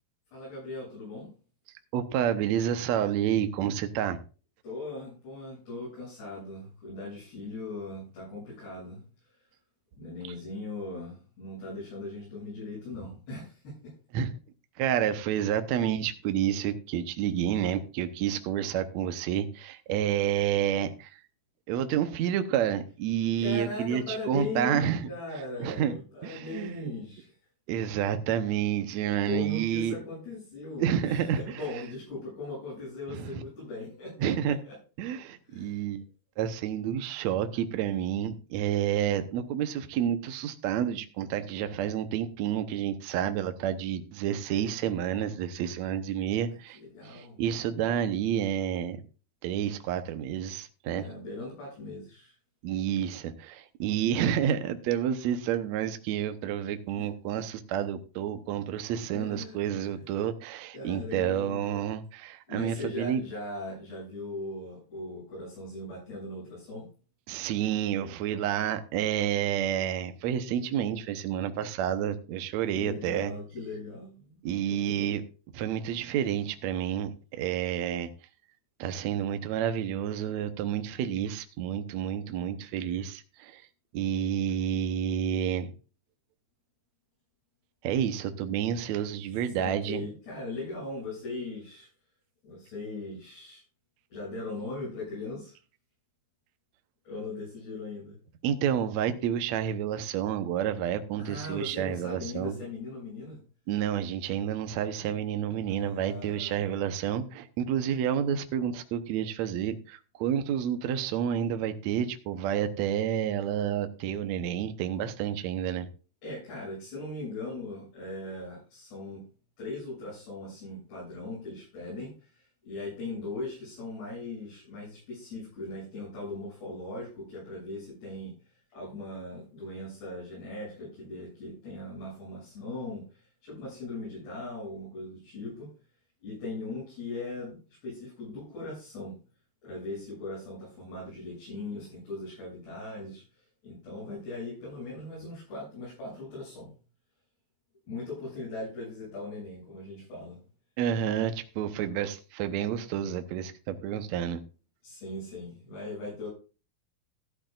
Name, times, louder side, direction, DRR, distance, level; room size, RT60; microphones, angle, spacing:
voice 1, 0.3-1.3 4.6-9.0 9.3-9.4 10.0-14.0 23.4-27.3 28.2-28.3 29.2-34.8 35.5-35.8 46.8-47.4 50.9-52.4 57.0-57.1 59.1-60.0 60.7-61.9 62.5-66.9 72.7-74.4 74.7-75.1 89.6-91.9 92.4-93.6 94.1-95.6 97.0-98.2 101.2-103.4 105.7-106.7 116.2-119.2 119.6-135.7 136.2-139.2 139.6-146.7 147.9-150.4 154.8-156.3, left 2 dB, 80° left, -8 dB, 9.9 m, -39 dB
voice 2, 1.9-4.2 14.1-14.4 14.8-21.2 21.7-25.1 25.6-26.0 26.2-26.9 27.7-30.0 30.8-31.6 33.1-33.4 34.2-34.6 35.0-36.1 36.4-46.8 47.0-49.0 49.4-51.1 52.6-63.2 67.3-73.3 74.4-75.2 75.5-78.1 78.8-83.6 83.9-85.7 87.8-90.1 98.4-102.6 103.7-115.9 150.8-154.4, right 9 dB, 75° right, 8 dB, 1.6 m, -29 dB
15.0 x 12.0 x 2.5 m, 0.33 s
omnidirectional pair, 4.6 m